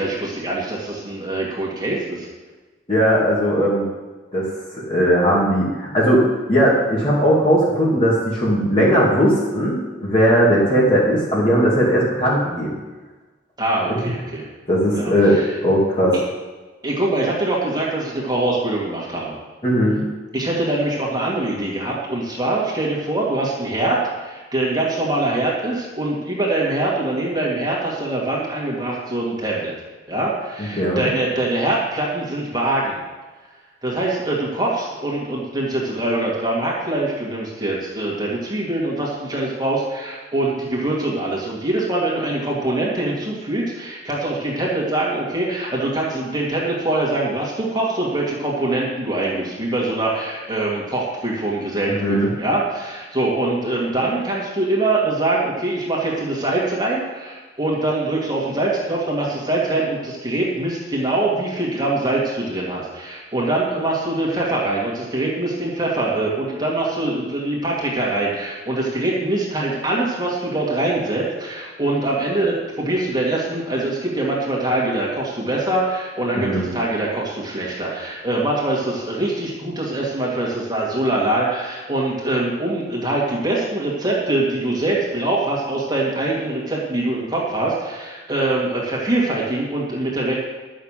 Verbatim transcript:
Ich wusste gar nicht, dass das ein äh, Cold Case ist. Ja, also ähm, das äh, haben die. Also ja, ich habe auch rausgefunden, dass die schon länger wussten, wer der Täter ist, aber die haben das halt erst bekannt gegeben. Ah, okay, okay. Das ist äh, auch krass. Ey, guck mal, ich habe dir doch gesagt, dass ich eine Kochausbildung gemacht habe. Mhm. Ich hätte da nämlich noch eine andere Idee gehabt. Und zwar, stell dir vor, du hast einen Herd, der ein ganz normaler Herd ist, und über deinem Herd oder neben deinem Herd hast du an der Wand angebracht so ein Tablet. Ja? Okay. Deine, deine Herdplatten sind Wagen. Das heißt, du kochst und, und nimmst jetzt dreihundert Gramm Hackfleisch, du nimmst jetzt äh, deine Zwiebeln und was du nicht alles brauchst und die Gewürze und alles. Und jedes Mal, wenn du eine Komponente hinzufügst, kannst du auf dem Tablet sagen, okay, also du kannst dem Tablet vorher sagen, was du kochst und welche Komponenten du eingibst, wie bei so einer ähm, Kochprüfung, Gesellenprüfung, mhm. ja. So, und ähm, dann kannst du immer sagen, okay, ich mache jetzt in das Salz rein. Und dann drückst du auf den Salzknopf, dann machst du das Salz rein und das Gerät misst genau, wie viel Gramm Salz du drin hast. Und dann machst du den Pfeffer rein und das Gerät misst den Pfeffer. Und dann machst du die Paprika rein. Und das Gerät misst halt alles, was du dort reinsetzt. Und am Ende probierst du dein Essen. Also es gibt ja manchmal Tage, da kochst du besser und dann gibt es Tage, da kochst du schlechter. Äh, manchmal ist das richtig gutes Essen, manchmal ist das da so lala. Und ähm, um halt die besten Rezepte, die du selbst drauf hast, aus deinen eigenen Rezepten, die du im Kopf hast, äh, vervielfältigen und mit der Welt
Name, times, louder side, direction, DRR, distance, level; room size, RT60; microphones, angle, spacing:
voice 1, 0.0-2.3 13.6-14.4 14.9-15.5 16.8-19.4 20.3-29.7 30.1-33.0 33.8-90.3, right 2 dB, 20° right, -4 dB, 2.2 m, -23 dB
voice 2, 2.9-3.9 4.3-4.5 4.8-12.8 14.0-14.1 14.7-16.2 19.6-20.0 30.6-31.1 51.9-52.3 76.3-76.7, equal, 30° left, -6 dB, 2.3 m, -18 dB
11.5 x 6.5 x 7.5 m, 1.3 s
head